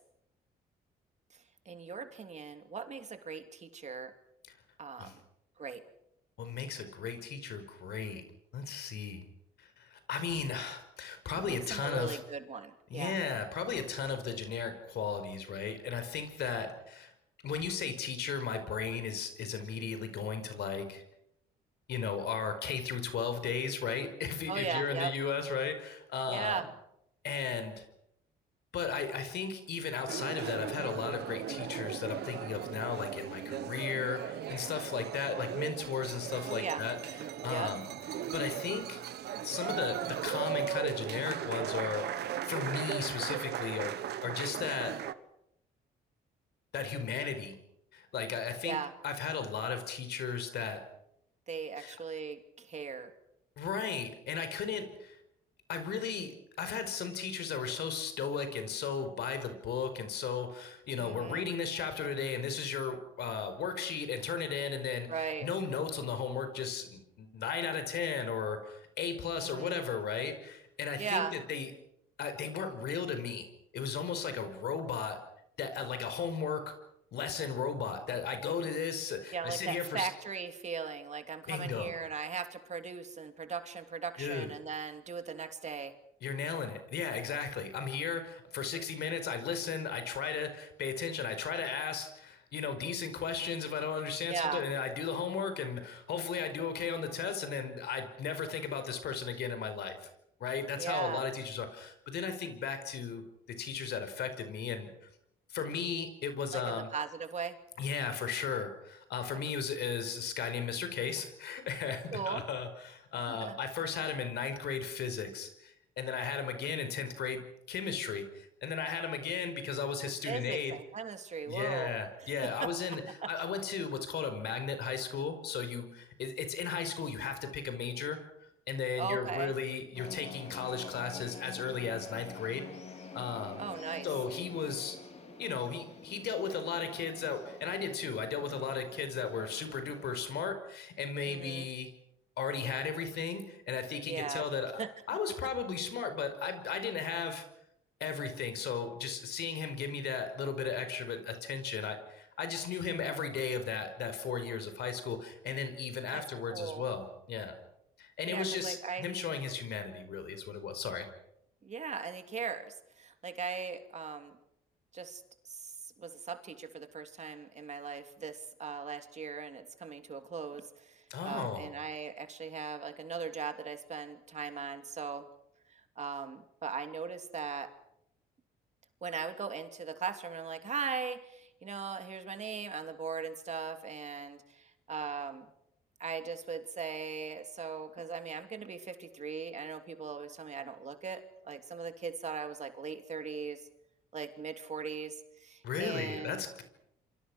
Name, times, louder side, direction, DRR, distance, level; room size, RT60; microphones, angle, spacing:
voice 1, 1.6-4.1 4.8-5.1 5.6-5.8 11.5-13.2 24.5-25.1 26.3-26.6 36.4-36.8 37.5-37.7 48.6-48.9 51.5-53.1 61.0-61.5 65.1-65.5 69.4-69.9 71.0-71.3 79.3-85.9 94.3-94.6 100.8-101.2 106.5-107.6 112.1-112.4 113.3-113.6 120.2-121.9 122.2-122.7 129.0-129.5 133.6-134.1 141.2-141.7 144.0-144.4 144.8-144.9 156.1-156.2 156.5-156.8 158.3-159.1 161.6-164.4 164.9-165.2 165.5-165.7 166.0-175.2 175.7-177.7 179.0-185.5 186.0-193.6 194.1-195.1 195.4-196.4, right 6 dB, 40° right, 7 dB, 3.0 m, -39 dB
voice 2, 6.4-8.2 8.5-9.2 9.6-12.2 12.9-17.1 17.4-21.0 21.9-26.6 27.2-27.9 28.7-37.8 38.3-39.0 39.4-43.9 44.2-44.9 46.7-47.5 47.9-48.8 49.0-50.8 51.8-51.9 53.6-55.2 55.7-56.3 56.6-71.7 72.2-73.5 73.7-75.2 75.6-76.7 77.1-80.1 81.5-81.9 84.2-84.5 86.2-100.1 100.4-103.2 103.6-104.9 105.5-106.9 107.8-120.8 121.4-123.0 123.3-132.6 133.1-133.6 134.0-135.0 135.4-141.9 142.4-144.8 145.1-147.4 148.0-157.6 158.0-161.1 171.1-171.7 195.6-196.6, left 6 dB, 70° left, 9 dB, 5.1 m, -36 dB
sound 1, 30.1-45.1, right 10 dB, 70° right, 1.3 m, -37 dB
sound 2, 129.9-140.2, left 4 dB, 40° left, 4.1 m, -48 dB
28.0 x 24.0 x 6.3 m, 0.78 s
cardioid pair, 90°, 17 cm